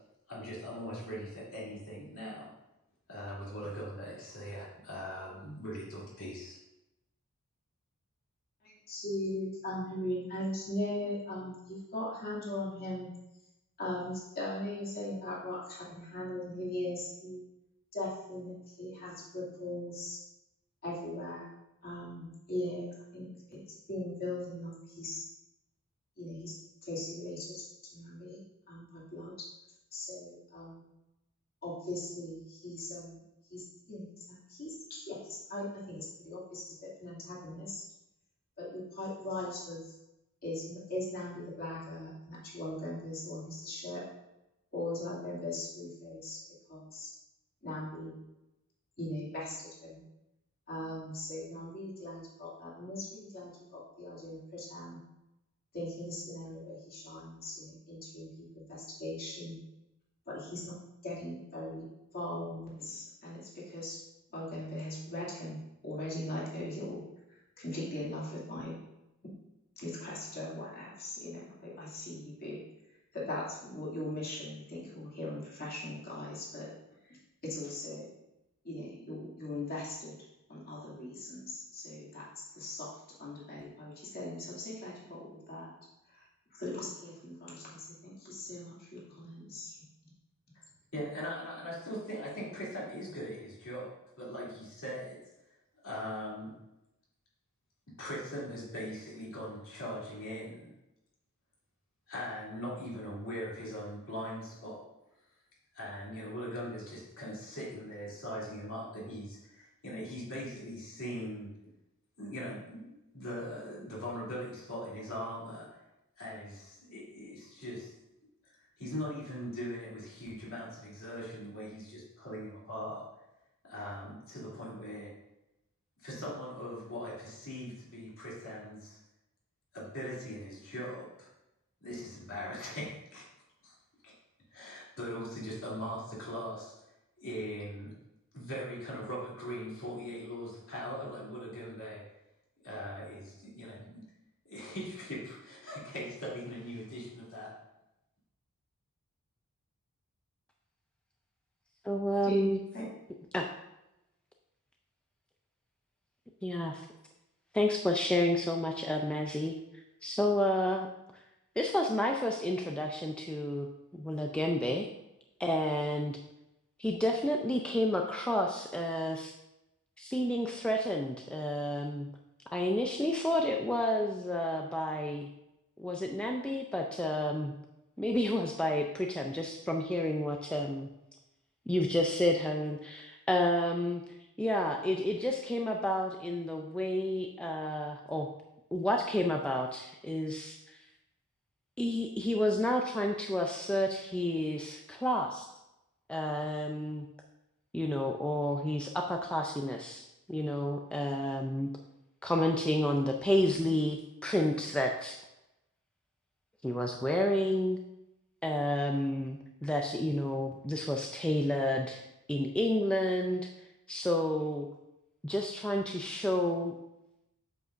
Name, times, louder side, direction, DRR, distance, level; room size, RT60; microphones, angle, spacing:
voice 1, 0.3-2.5 3.1-6.6 90.9-95.2 95.8-96.5 97.9-100.7 102.1-104.8 105.7-111.7 112.2-115.8 116.2-117.9 118.4-123.0 123.6-125.1 126.0-129.0 129.7-131.3 131.8-133.3 133.6-133.7 134.0-134.1 134.5-136.7 137.2-137.9 138.3-142.0 142.6-144.0 144.4-147.5, equal, 65° left, -6 dB, 2.8 m, -41 dB
voice 2, 8.6-13.1 13.8-17.4 17.9-20.2 20.8-21.5 21.8-25.2 26.2-26.5 26.8-27.7 27.9-28.4 28.7-29.5 29.9-30.8 31.6-33.2 33.5-37.8 38.6-39.9 40.4-44.0 44.7-46.4 46.7-47.1 47.6-48.2 49.0-50.0 50.7-55.0 55.7-59.6 60.3-60.8 61.0-61.9 62.1-64.0 64.3-67.0 67.6-68.8 69.2-69.3 69.8-72.6 73.1-76.7 77.0-77.2 77.4-78.1 78.6-80.1 80.5-82.9 83.2-85.7 86.2-89.8 152.2-152.9, left 1 dB, 45° left, -6 dB, 2.4 m, -40 dB
voice 3, 151.8-152.6 153.3-153.5 156.4-156.9 157.5-159.5 160.0-160.9 161.6-163.7 163.9-164.9 165.4-166.2 166.8-169.3 170.0-172.1 172.5-175.3 175.8-177.5 178.0-180.9 181.7-184.0 184.4-188.3 188.7-190.8 191.8-195.5 196.1-197.1 197.7-201.7 202.2-205.2 206.6-207.8 208.4-212.0 212.3-213.5 213.9-214.7 215.2-216.8, left 1 dB, 5° left, 1 dB, 0.4 m, -30 dB
8.0 x 7.3 x 2.5 m, 0.90 s
head